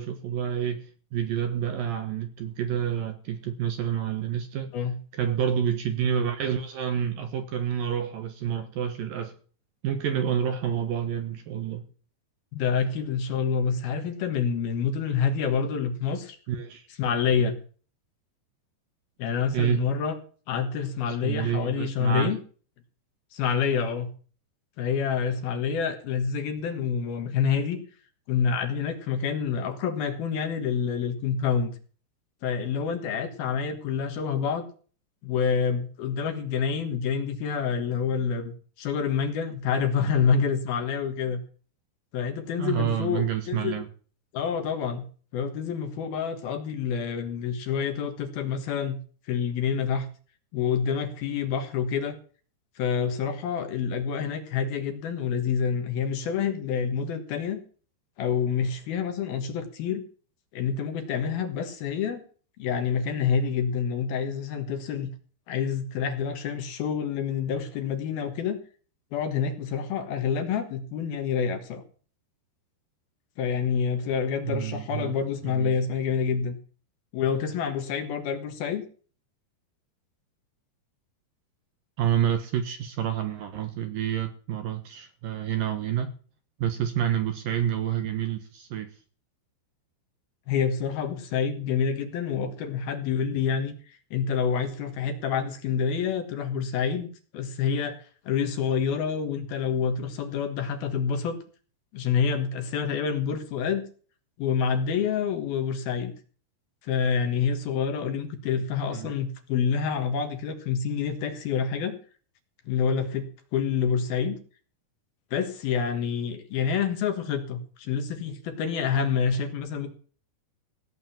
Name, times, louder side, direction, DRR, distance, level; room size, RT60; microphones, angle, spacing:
voice 1, 0.0-4.7 5.1-9.3 9.8-11.8 16.5-16.9 19.5-19.8 21.1-22.3 42.6-43.9 74.4-75.1 75.4-75.7 82.0-86.1 86.6-88.9 108.9-109.1, right 9 dB, 65° right, 8 dB, 2.5 m, -28 dB
voice 2, 12.5-16.4 17.0-17.6 19.2-20.1 20.5-22.4 23.3-24.1 24.8-27.8 28.3-31.7 32.4-34.7 35.2-41.4 42.1-43.8 44.3-45.1 45.3-49.0 49.3-50.1 50.5-52.2 52.8-57.6 58.2-60.0 60.5-62.2 62.6-65.1 65.5-68.6 69.1-71.8 73.4-76.6 77.1-78.8 90.5-97.1 97.3-98.0 98.3-101.4 101.9-103.8 104.4-106.1 106.8-112.0 112.7-114.4 115.3-119.9, left 6 dB, 65° left, 7 dB, 3.1 m, -27 dB
17.5 x 8.0 x 7.4 m, 0.42 s
omnidirectional pair, 5.1 m